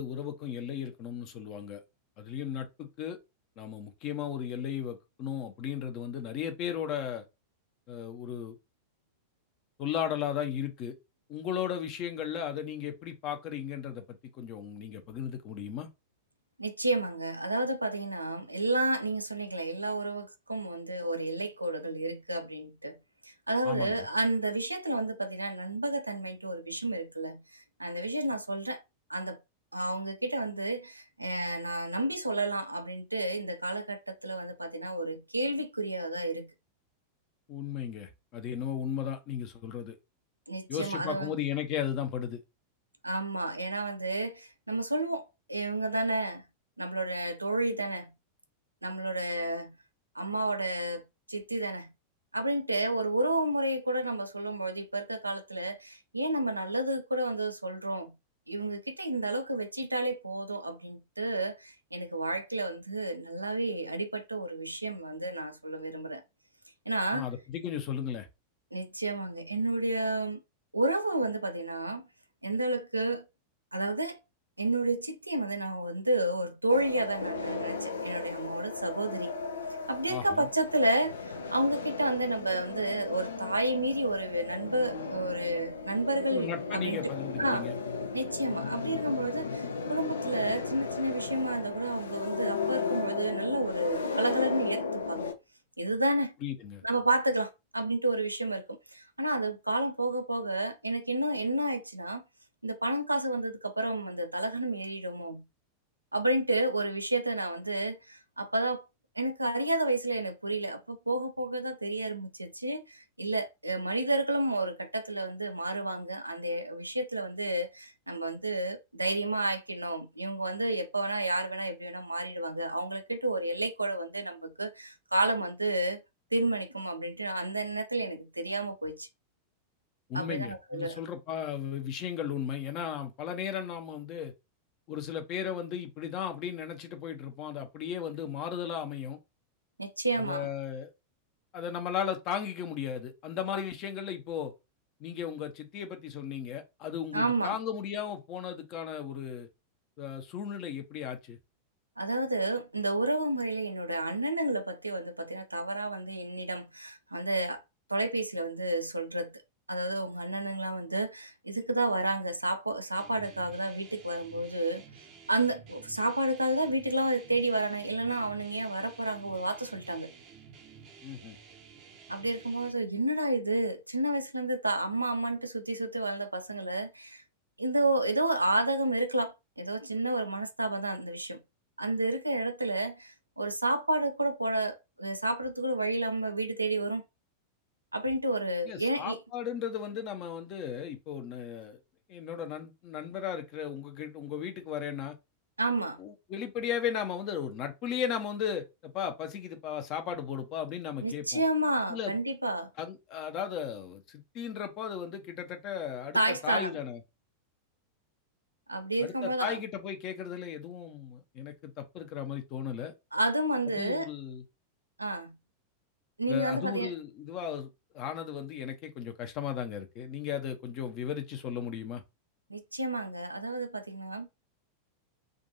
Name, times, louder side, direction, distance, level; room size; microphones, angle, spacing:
voice 1, 0.0-1.8 2.2-3.2 3.6-7.2 7.9-8.6 9.8-11.0 11.3-15.9 23.6-24.1 37.5-39.9 40.7-42.4 67.1-68.3 80.1-80.5 86.3-87.7 96.4-96.8 130.1-134.3 134.9-139.2 140.2-140.9 141.5-144.5 145.0-149.5 150.0-151.4 171.0-171.4 188.7-191.8 192.1-195.1 196.0-201.4 201.9-202.1 202.8-207.0 209.0-212.9 213.7-214.4 216.3-217.7 217.9-222.0, left 9 dB, 40° left, 0.9 m, -36 dB
voice 2, 16.6-22.9 23.2-28.8 29.1-29.4 29.7-36.5 40.5-41.3 43.0-45.2 45.5-46.4 46.8-48.1 48.8-49.7 50.1-51.0 51.3-51.9 52.3-58.1 58.5-66.2 66.9-67.3 68.7-70.4 70.7-72.0 72.4-73.2 73.7-74.2 74.6-79.3 79.9-87.0 87.4-87.7 88.1-95.3 95.8-96.3 96.8-102.2 102.6-105.4 106.1-108.8 109.2-126.0 126.3-129.1 130.1-131.0 139.8-140.5 147.1-147.6 152.0-157.6 157.9-159.3 159.7-164.8 165.3-170.1 172.1-177.2 177.6-181.4 181.8-187.0 187.9-189.2 195.6-196.0 201.0-202.7 206.1-206.7 208.7-209.6 213.1-214.1 215.0-215.3 216.2-216.9 222.5-224.3, right 1 dB, 85° right, 0.5 m, -31 dB
sound 1, 76.7-95.3, left 5 dB, 70° left, 0.5 m, -35 dB
sound 2, 162.9-172.7, right 6 dB, 35° right, 0.7 m, -53 dB
3.7 x 2.6 x 2.7 m
figure-of-eight pair, 90°, 0 cm